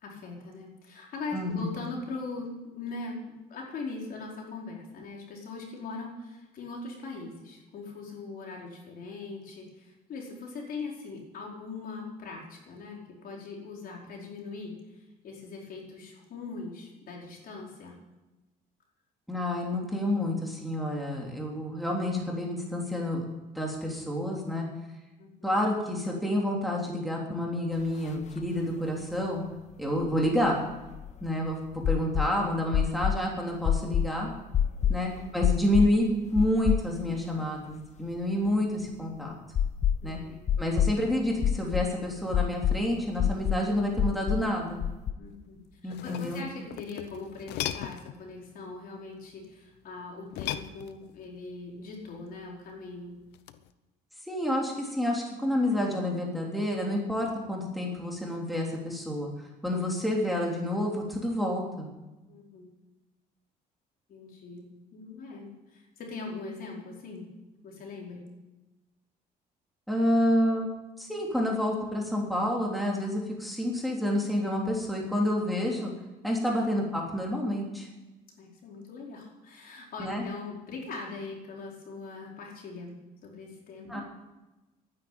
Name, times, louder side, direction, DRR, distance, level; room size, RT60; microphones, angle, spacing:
voice 1, 0.0-3.2 3.5-18.0 25.2-25.5 34.8-35.3 40.0-40.4 45.2-53.1 62.3-62.7 64.1-67.2 67.6-68.3 76.5-76.6 78.4-82.9 83.2-84.0, left 3 dB, 60° left, -1 dB, 4.7 m, -41 dB
voice 2, 1.3-1.7 19.3-23.2 23.6-24.7 25.4-29.4 29.8-30.6 31.2-31.6 31.9-34.3 34.9-39.4 40.0-40.2 40.6-44.8 45.8-46.4 54.3-59.3 59.6-61.9 69.9-70.7 71.0-75.9 76.2-77.9 80.0-80.3 83.9-84.0, left 1 dB, ahead, -2 dB, 3.4 m, -29 dB
sound 1, 28.0-28.1 28.4-28.5 30.0-31.2 31.8-32.3 32.7-33.2 33.6-34.1 34.5-35.0 35.4-35.9 36.4-37.1 37.4-37.5 39.5-40.1 40.5-40.9 41.4-41.9 42.3-42.8 43.2-43.6 44.0-44.4 44.8-45.1, left 9 dB, 45° left, 0.6 m, -26 dB
sound 2, 45.7-48.2 50.3-51.3 53.3-53.7, left 12 dB, 85° left, 0.8 m, -37 dB
12.0 x 10.0 x 8.9 m, 1.1 s
cardioid pair, 110°, 17 cm